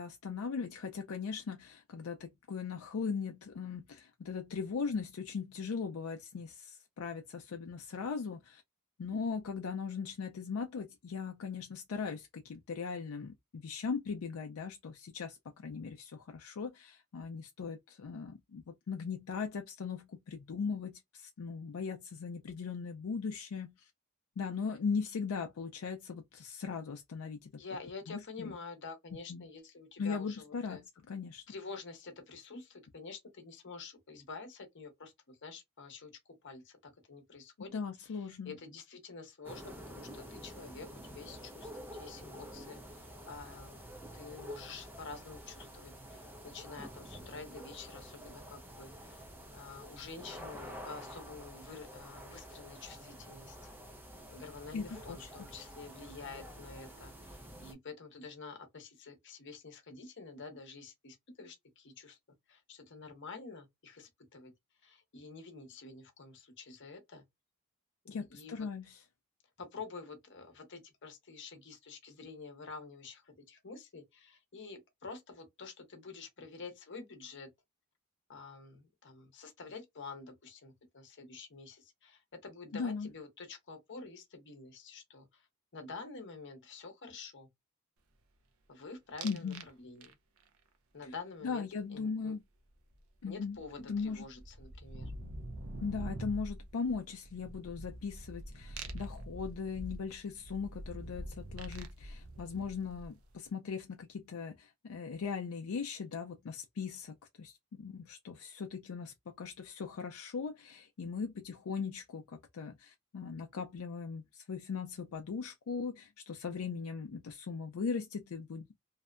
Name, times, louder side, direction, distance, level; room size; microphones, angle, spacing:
voice 1, 0.0-8.6 9.0-23.9 24.4-27.5 28.1-28.5 29.3-29.5 30.0-31.4 37.6-38.5 54.7-55.3 68.1-69.0 82.7-83.1 89.2-89.6 91.4-92.4 93.2-93.6 93.9-94.2 95.8-118.8, left 5 dB, 75° left, 0.4 m, -39 dB
voice 2, 27.6-30.8 31.5-43.9 44.1-53.6 54.3-62.2 62.5-64.5 64.8-67.2 68.0-68.7 69.6-77.5 78.3-85.5 85.7-87.5 88.7-90.1 90.9-92.3 93.3-95.1, left 4 dB, 55° left, 0.8 m, -48 dB
sound 1, 39.4-57.7, equal, 10° right, 0.5 m, -49 dB
sound 2, 89.2-89.7 90.0-90.5 92.9-93.0 93.2-103.3, right 1 dB, 70° right, 0.6 m, -45 dB
2.7 x 2.1 x 2.4 m
head